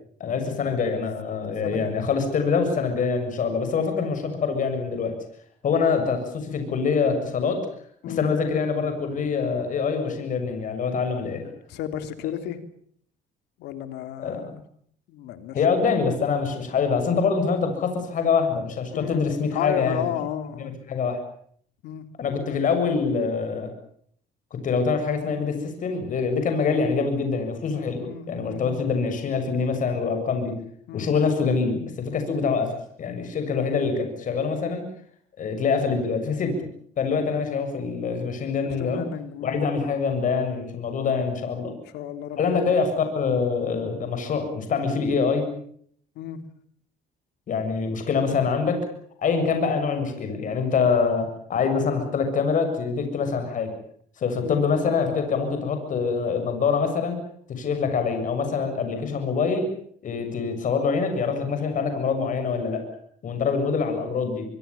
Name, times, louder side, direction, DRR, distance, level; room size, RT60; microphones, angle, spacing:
voice 1, 0.2-5.1 5.6-7.6 8.1-11.5 14.2-14.6 15.5-20.1 20.6-21.2 22.2-23.7 24.5-30.5 30.9-34.8 35.4-36.5 37.0-39.0 39.4-41.7 42.4-45.4 47.5-48.8 49.2-53.7 54.2-57.2 57.5-59.7 60.0-62.8 63.2-64.4, left 5 dB, 50° left, 6 dB, 7.3 m, -25 dB
voice 2, 1.6-2.0 8.0-8.3 11.7-12.6 13.6-14.5 15.1-15.6 18.9-19.2 19.5-20.7 21.8-22.0 28.0-28.7 30.9-31.1 38.6-39.6 41.9-42.6 46.1-46.4 54.4-54.6, left 10 dB, 85° left, 10 dB, 3.2 m, -33 dB
25.5 x 23.5 x 7.1 m, 0.63 s
cardioid pair, 110°, 17 cm